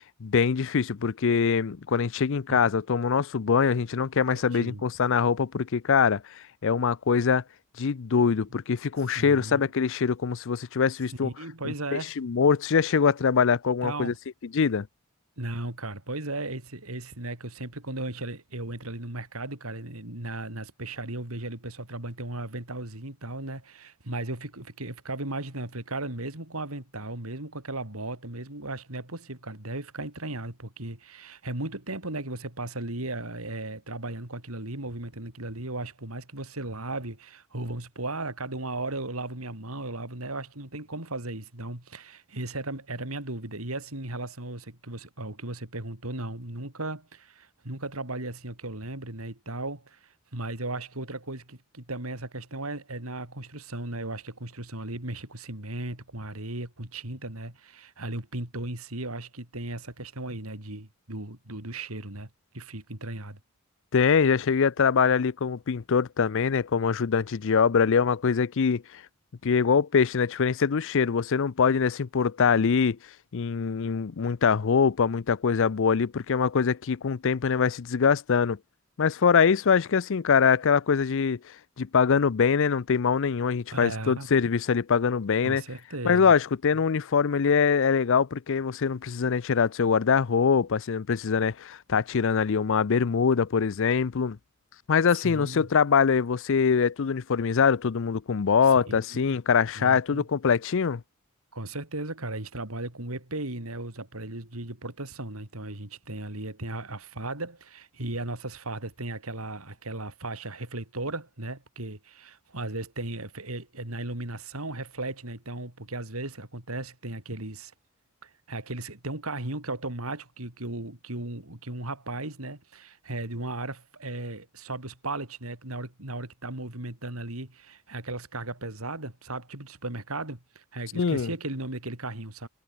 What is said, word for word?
Bem difícil, porque quando a gente chega em casa, toma o nosso banho, a gente não quer mais saber de Sim, encostar na roupa, porque, cara, é uma coisa de doido, porque fica um cheiro, sabe sim, aquele cheiro como se você tivesse visto um, sim, um pois é. peixe morto? Você já chegou a trabalhar com alguma coisa Então, assim fedida? não, cara, pois é, esse, esse, né, que eu sempre, quando eu entro, ali- eu entro ali no mercado, cara, na, nas peixarias, eu vejo ali o pessoal trabalhando, tem um aventalzinho e tal, né, mas eu, fico, eu fiquei, eu ficava imaginando, falei, cara, mesmo com avental, mesmo com aquela bota, mesmo, eu acho que não é possível, cara, deve ficar entranhado, porque é muito tempo, né, que você passa ali, é, é, trabalhando com aquilo ali, movimentando aquilo ali, eu acho, por mais que você lave, ou vamos supor, ah, a cada uma hora eu lavo minha mão, eu lavo, né, eu acho que não tem como fazer isso, então... Essa era, era a minha dúvida. E assim, em relação ao, você, que você, ao que você perguntou, não, nunca, nunca trabalhei assim, ao que eu lembre, né, e tal. Mas eu acho que outra coisa que, que também essa questão é, é na construção, né? Eu acho que a construção ali, mexer com cimento, com areia, com tinta, né? Ali o pintor em si, eu acho que tem essa questão aí, né? De, do, do, do cheiro, né? Que fica entranhado. Tem, já cheguei a trabalhar ali como pintor também, né? Como ajudante de obra ali, é uma coisa que, que é igual o peixe, né? A diferença é do cheiro. Você não pode, né, se importar ali em, em muita roupa, muita coisa boa ali, porque é uma coisa que com o tempo, né, vai se desgastando. Mas fora isso, eu acho que assim, cara, é aquela coisa de, de pagando bem, né? Não tem mal nenhum, a gente faz todo o É, serviço ali pagando bem, com né? Mas certeza. lógico, tendo um uniforme ali é, é legal porque aí você não precisa, né, tirar do seu guarda-roupa, você não precisa, né, tá tirando ali uma bermuda, por exemplo. Mas assim, no seu Sim, trabalho aí, você é tudo uniformizado, todo mundo com bota, sim, assim, crachá, é tudo sim. completinho? Com certeza, cara. A gente trabalha com o E P I, né? Os aparelhos de, de proteção, né? Então a gente tem ali tem a, a farda e as nossas fardas tem aquela aquela faixa refletora, né? Porque às vezes tem é, é, é na iluminação reflete, né? Então, porque às vezes acontece que tem aqueles é aqueles, tem um carrinho que é automático que, que, o, que, um, que um rapaz, né, é, de uma área é, sobe os pallets, né, na hora, na hora que tá movimentando ali é aquelas cargas pesadas, sabe, tipo de supermercado. É, eu esqueci Sim. aquele nome daquele carrinho, sabe?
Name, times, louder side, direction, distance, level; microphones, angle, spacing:
voice 1, 0.2-7.4 7.8-11.3 11.6-14.1 14.5-14.9 63.9-69.0 69.4-73.0 73.3-78.6 79.0-81.4 81.8-85.6 86.0-94.4 94.9-101.0 131.0-131.3, left 6 dB, 60° left, 0.5 m, -23 dB
voice 2, 4.3-4.8 9.2-9.7 11.2-12.1 13.8-14.2 15.4-62.3 62.5-63.4 83.7-84.3 85.4-86.3 95.2-95.7 98.6-99.4 99.8-100.2 101.5-117.7 118.2-132.5, right 2 dB, 90° right, 4.4 m, -36 dB
head